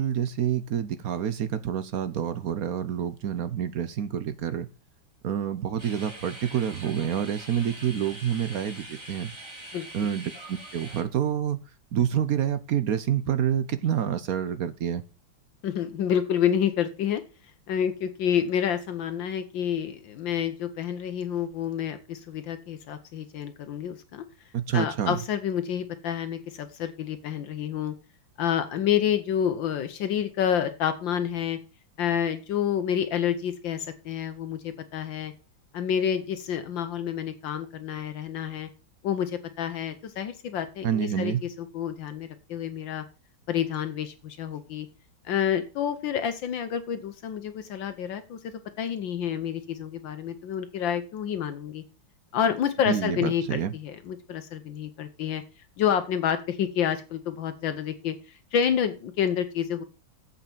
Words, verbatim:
जैसे एक दिखावे से का थोड़ा-सा दौर हो रहा है और लोग जो है ना अपनी ड्रेसिंग को लेकर अ, बहुत ही ज़्यादा पर्टिकुलर हो गए हैं और ऐसे में देखिए लोग हमें राय भी देते हैं बिल्कुल। अ, ड्रेसिंग के ऊपर। तो दूसरों की राय आपकी ड्रेसिंग पर कितना असर करती है? बिल्कुल भी नहीं करती है अ, क्योंकि मेरा ऐसा मानना है कि मैं जो पहन रही हूँ वो मैं अपनी सुविधा के हिसाब से ही चयन करूँगी उसका। अच्छा, अ, अच्छा। अवसर भी मुझे ही पता है मैं किस अवसर के लिए पहन रही हूँ। अ, मेरे जो अ, शरीर का तापमान है, अ, जो मेरी एलर्जीज़ कह सकते हैं वो मुझे पता है। अ, मेरे जिस माहौल में मैंने काम करना है, रहना है, वो मुझे पता है। तो ज़ाहिर-सी बात है हाँ जी, इन्हीं हाँ सारी जी। चीज़ों को ध्यान में रखते हुए मेरा परिधान वेशभूषा होगी। अ, तो फिर ऐसे में अगर कोई दूसरा मुझे कोई सलाह दे रहा है तो उसे तो पता ही नहीं है मेरी चीज़ों के बारे में, तो मैं उनकी राय क्यों ही मानूँगी? और मुझ पर जी, असर ये भी बात नहीं तो सही है। करती है, मुझ पर असर भी नहीं करती है। जो आपने बात कही कि आजकल तो बहुत ज़्यादा देखिए ट्रेंड के अंदर चीज़ें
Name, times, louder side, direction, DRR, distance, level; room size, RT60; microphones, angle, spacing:
voice 1, 0.0-4.7 5.2-9.3 9.9-11.6 11.9-15.0 24.5-25.2 40.8-41.4 52.9-53.7, right 9 dB, 60° right, 13 dB, 1.0 m, -28 dB
sound 1, 5.8-11.0, right 1 dB, 15° right, 3.1 m, -43 dB
voice 2, 15.6-17.2 17.7-24.2 24.7-27.9 28.4-31.6 32.0-35.3 35.7-38.7 39.0-43.0 43.5-44.9 45.2-48.5 48.8-51.8 52.3-55.4 55.8-59.8, left 9 dB, 75° left, 10 dB, 1.6 m, -28 dB
8.1 x 5.8 x 6.9 m, 0.31 s
omnidirectional pair, 2.1 m